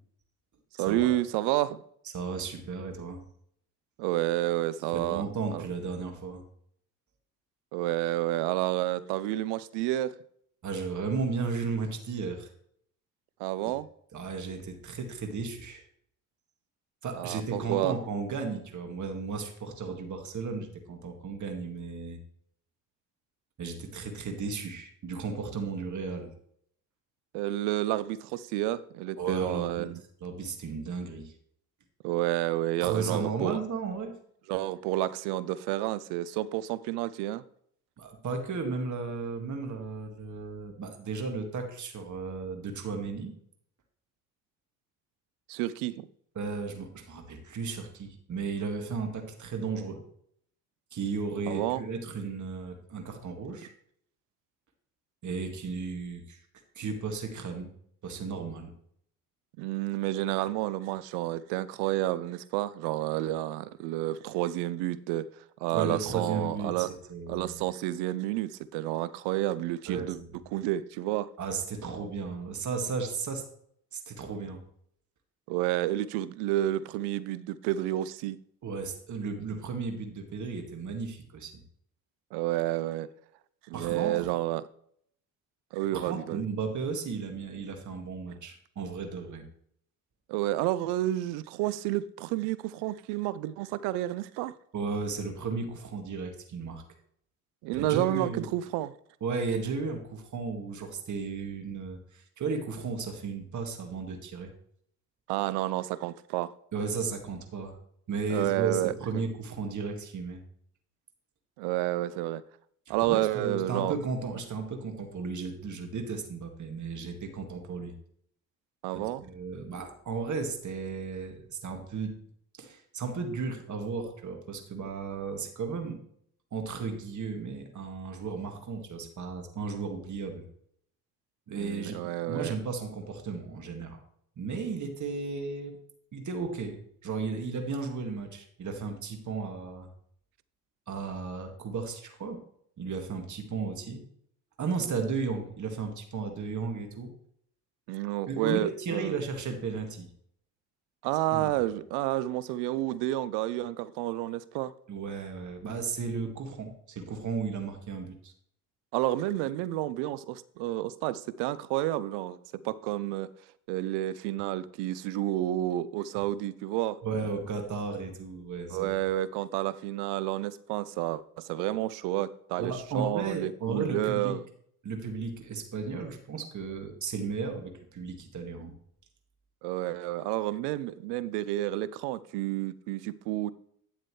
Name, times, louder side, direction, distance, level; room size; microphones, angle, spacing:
voice 1, 0.8-1.8 4.0-5.2 5.5-5.6 7.7-10.1 13.4-13.9 17.1-17.9 27.3-30.0 32.0-33.6 34.5-37.4 45.5-46.1 51.5-51.8 59.6-66.9 67.3-70.2 70.5-71.3 75.5-78.4 82.3-83.1 83.7-84.7 85.7-86.5 90.3-94.5 97.6-98.9 105.3-106.5 108.3-108.9 111.6-112.4 112.9-113.9 118.8-119.2 131.6-132.5 147.9-149.2 151.0-154.7 158.9-163.3 163.7-167.0 168.7-174.4 179.6-183.5, right 15 dB, 75° right, 0.6 m, -30 dB
voice 2, 2.1-3.2 4.9-6.4 10.6-12.5 13.6-13.7 14.1-15.8 17.0-22.2 23.6-26.3 29.2-29.9 30.2-31.3 32.8-34.1 38.0-43.4 46.4-50.0 50.9-53.7 55.2-56.4 56.7-57.7 58.0-58.7 65.7-67.6 69.9-70.3 71.4-73.4 73.9-74.6 78.6-81.6 83.7-84.3 85.9-89.4 94.7-96.8 97.7-98.5 99.2-104.5 106.7-107.8 108.1-110.4 112.9-117.9 119.2-122.2 122.6-126.0 126.5-130.5 131.5-132.0 132.3-134.0 134.4-135.8 136.1-139.9 140.9-142.4 142.8-144.0 144.6-147.1 148.3-150.1 151.3-151.6 154.9-158.3 167.0-168.9 172.6-174.4 174.8-178.7, right 4 dB, 45° right, 2.0 m, -34 dB
9.7 x 7.4 x 3.2 m
hypercardioid pair, 60°, 40 cm